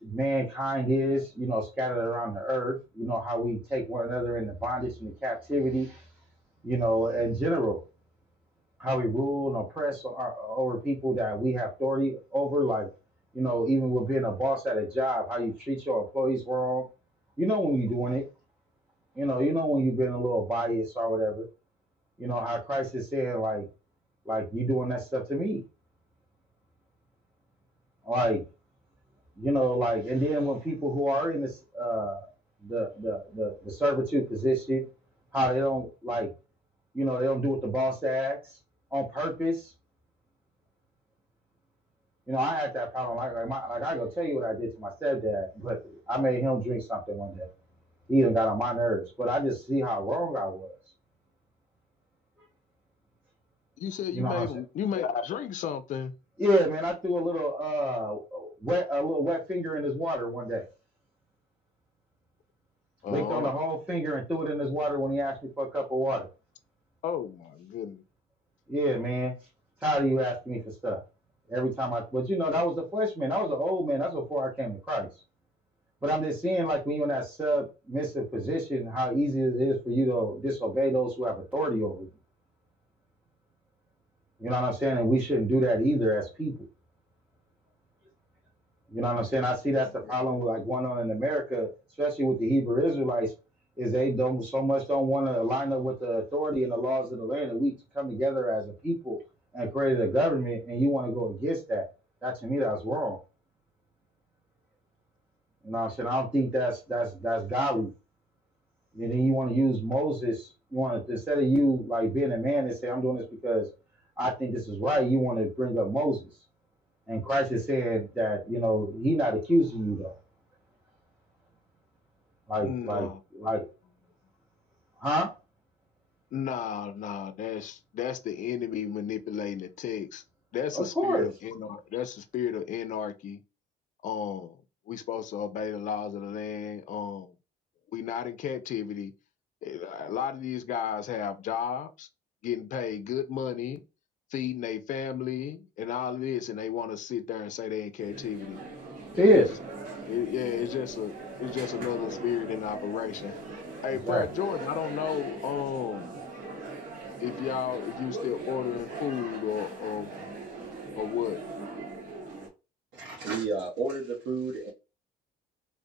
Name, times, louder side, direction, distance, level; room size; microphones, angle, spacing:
voice 1, 0.0-6.0 6.6-7.8 8.8-12.9 13.3-16.8 17.4-18.2 19.2-21.4 22.2-23.7 24.3-25.6 28.1-28.4 29.4-32.3 32.6-34.8 35.3-36.3 36.9-38.4 38.9-39.7 42.3-47.5 48.1-50.7 54.1-54.5 56.4-60.6 63.1-66.3 68.7-69.3 69.8-71.0 71.5-75.1 76.0-82.1 84.4-86.5 88.9-91.7 92.0-93.3 93.8-99.2 99.5-101.9 102.2-103.2 105.6-107.9 108.9-113.7 114.2-116.3 117.1-120.1 122.5-123.7 125.0-125.3 130.7-131.3 149.1-149.5 154.0-154.2, equal, 10° right, 0.7 m, -28 dB
voice 2, 53.8-56.1 63.0-63.5 67.0-68.0 90.6-90.7 122.6-123.2 126.3-130.2 130.5-133.4 134.0-134.6 134.9-137.3 137.9-139.1 139.6-142.1 142.4-143.8 144.3-148.6 149.1-149.5 150.1-151.1 151.4-153.3 153.8-156.1 157.2-160.1 161.0-161.4, left 9 dB, 50° left, 0.4 m, -33 dB
sound 1, 148.0-162.5, right 3 dB, 50° right, 0.9 m, -40 dB
voice 3, 162.9-164.7, right 4 dB, 85° right, 0.7 m, -32 dB
2.4 x 2.1 x 2.5 m
cardioid pair, 110°, 17 cm